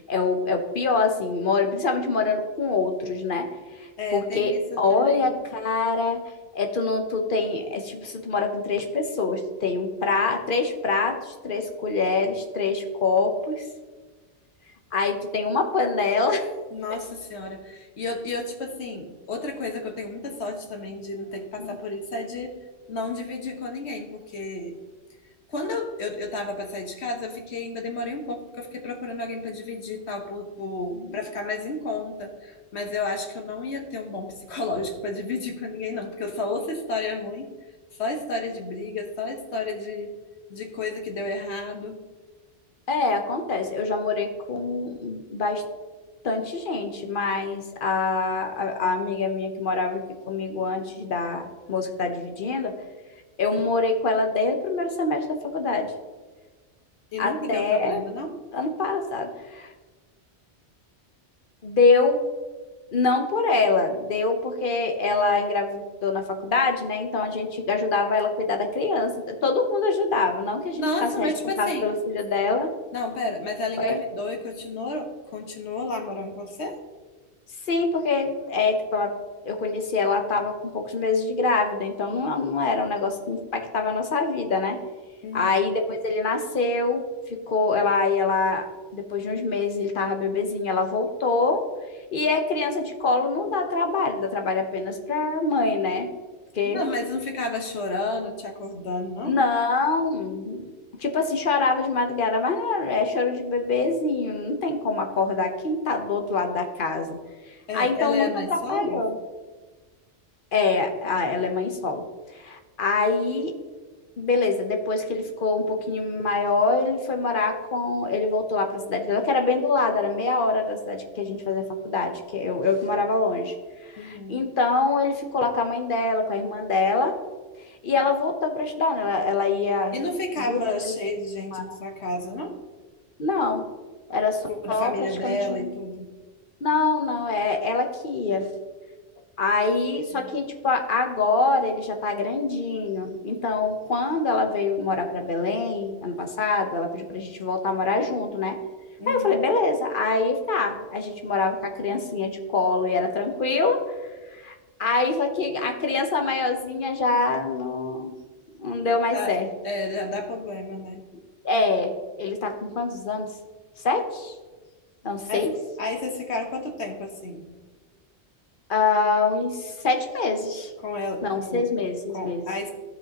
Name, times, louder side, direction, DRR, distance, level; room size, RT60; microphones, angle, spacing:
voice 1, 0.0-3.5 3.8-6.2 6.5-13.7 14.9-16.4 21.6-21.8 30.9-31.2 42.9-45.6 46.2-52.7 53.4-55.9 57.2-58.1 58.5-59.7 61.6-62.2 62.9-71.3 71.6-72.7 73.8-74.0 77.7-79.1 79.4-84.8 85.3-87.0 87.3-88.6 88.9-91.6 92.1-96.1 96.5-96.8 99.2-100.7 101.0-107.2 107.7-109.2 110.5-113.5 114.2-123.5 123.8-127.1 127.8-130.0 130.4-131.2 131.5-131.8 133.2-133.7 134.1-135.7 136.6-138.5 139.4-148.6 149.1-153.8 154.3-154.5 154.8-158.1 158.6-159.5 161.4-163.3 163.8-164.3 165.0-165.5 168.7-170.7 171.2-172.4, left 3 dB, 50° left, 4 dB, 1.1 m, -25 dB
voice 2, 4.0-5.3 16.7-22.5 22.9-24.8 25.5-37.5 38.0-40.1 40.5-42.0 57.1-58.4 70.7-71.9 72.9-76.8 85.2-85.5 96.6-99.4 107.7-109.0 124.0-124.4 129.9-132.6 134.4-136.1 140.1-140.3 149.0-149.4 159.1-159.4 159.6-161.1 165.3-165.5 165.8-167.5 170.8-171.7 172.1-172.7, left 2 dB, 70° left, 3 dB, 1.5 m, -31 dB
14.5 x 4.9 x 2.9 m, 1.3 s
omnidirectional pair, 1.2 m